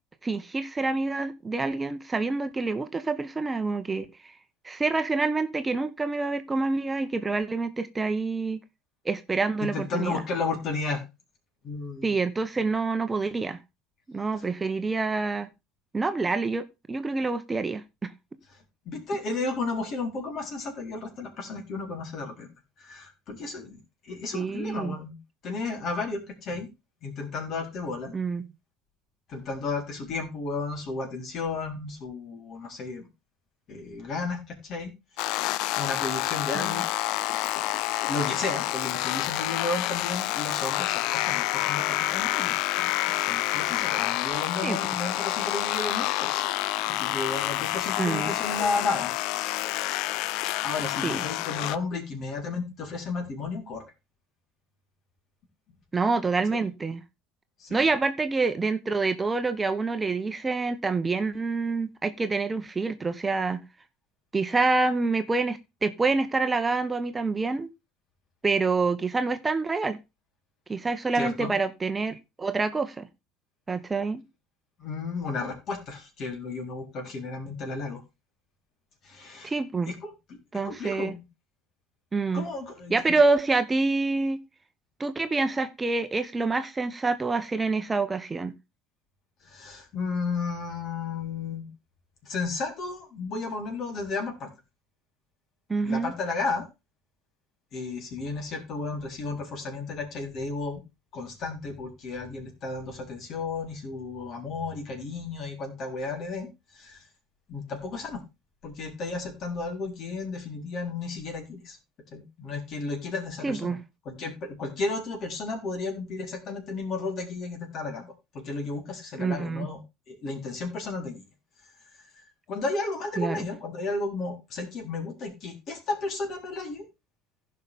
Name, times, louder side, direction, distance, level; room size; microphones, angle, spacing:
voice 1, 0.2-4.3 4.6-8.6 9.0-10.2 12.0-13.6 14.1-15.5 15.9-18.1 24.3-25.0 28.1-28.5 36.5-36.8 44.6-44.8 48.0-48.3 51.0-51.2 55.9-57.0 57.7-63.6 64.3-67.7 68.4-70.0 70.7-73.1 73.7-74.2 79.4-79.9 80.5-81.1 82.1-82.5 82.9-84.4 85.0-88.5 95.7-96.1 113.4-113.8 119.2-119.7 123.2-123.5, right 3 dB, 20° right, 1.0 m, -27 dB
voice 2, 9.6-11.0 11.6-12.1 18.9-22.5 22.8-23.8 24.0-25.2 25.4-26.7 27.0-28.1 29.3-33.1 33.7-34.9 35.3-35.4 35.8-36.9 38.1-46.5 46.9-49.1 50.6-53.8 56.5-56.6 57.6-57.8 71.1-71.5 74.8-78.0 79.0-79.5 79.9-80.1 80.6-81.2 82.3-83.0 89.5-91.7 92.2-94.5 95.8-96.7 97.7-100.8 101.1-106.5 106.7-107.0 107.5-108.2 108.6-111.8 112.1-113.8 114.1-119.8 120.1-121.2 122.5-126.9, left 3 dB, 50° left, 4.0 m, -33 dB
sound 1, 35.2-51.8, left 16 dB, 65° left, 0.4 m, -28 dB
16.0 x 5.5 x 3.6 m
hypercardioid pair, 75°, 0 cm